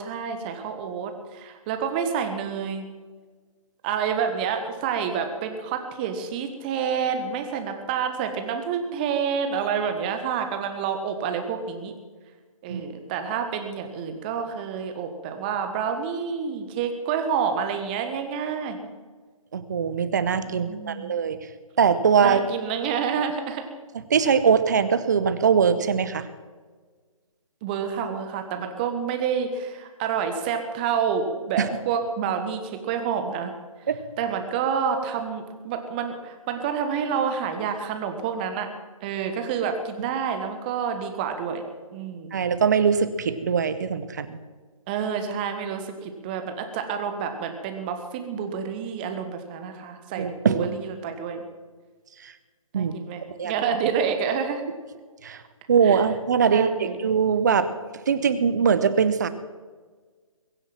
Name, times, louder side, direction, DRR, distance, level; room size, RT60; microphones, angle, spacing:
voice 1, 0.0-2.9 3.8-11.9 12.6-18.9 20.5-21.1 22.2-23.6 27.6-33.5 34.2-38.7 39.0-41.6 41.9-42.4 44.9-51.4 52.7-54.6 55.8-56.0 56.5-57.0, right 7 dB, 15° right, 6 dB, 1.3 m, -28 dB
voice 2, 19.5-21.4 21.8-22.4 24.1-26.2 31.6-31.7 33.9-34.0 42.3-44.4 50.2-50.7 52.7-52.9 53.4-53.5 55.2-55.4 55.7-56.7 57.0-57.7 58.1-59.3, right 6 dB, 30° right, 12 dB, 1.0 m, -21 dB
22.5 x 8.1 x 7.3 m, 1.4 s
figure-of-eight pair, 145°, 18 cm